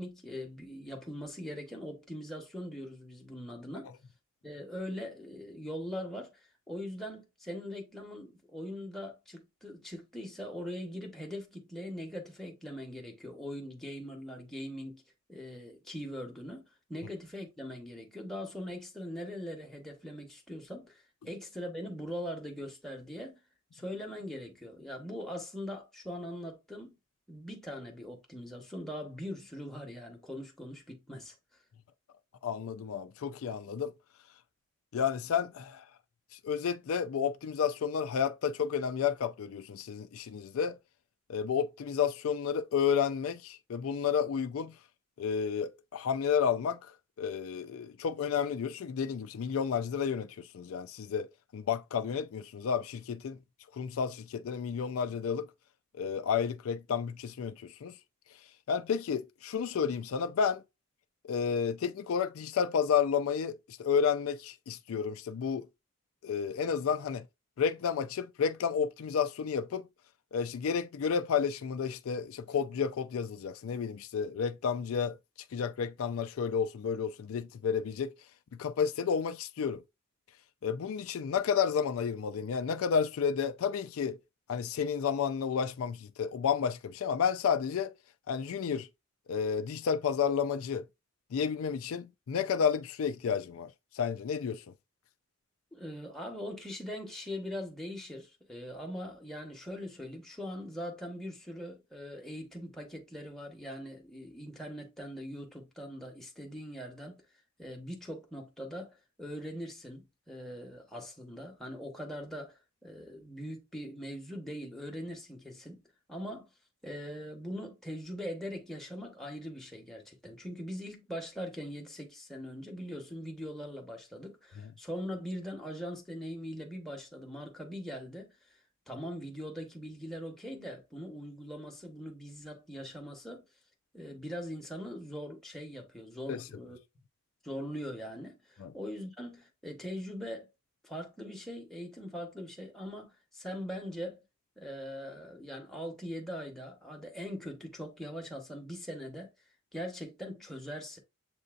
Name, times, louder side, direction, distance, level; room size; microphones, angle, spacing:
voice 1, 0.0-3.9 4.4-6.3 6.7-15.0 15.3-23.4 23.7-27.0 27.3-31.3 95.7-107.2 107.6-112.5 112.8-115.8 116.1-116.5 116.8-128.3 128.9-133.4 133.9-136.8 137.4-140.5 140.8-144.2 144.6-149.3 149.7-151.0, equal, ahead, 1.0 m, -41 dB
voice 2, 32.4-33.9 34.9-35.8 36.4-40.8 41.3-44.8 45.2-46.8 47.2-50.3 50.5-51.3 51.5-53.4 53.8-55.5 56.0-57.9 58.7-60.6 61.3-65.7 66.2-67.2 67.6-69.8 70.3-75.2 75.5-78.1 78.6-79.8 80.6-84.2 84.5-87.9 88.3-88.9 89.3-90.8 91.3-94.6 136.3-136.4 138.6-138.7, left 7 dB, 80° left, 0.4 m, -31 dB
7.5 x 2.6 x 2.4 m
head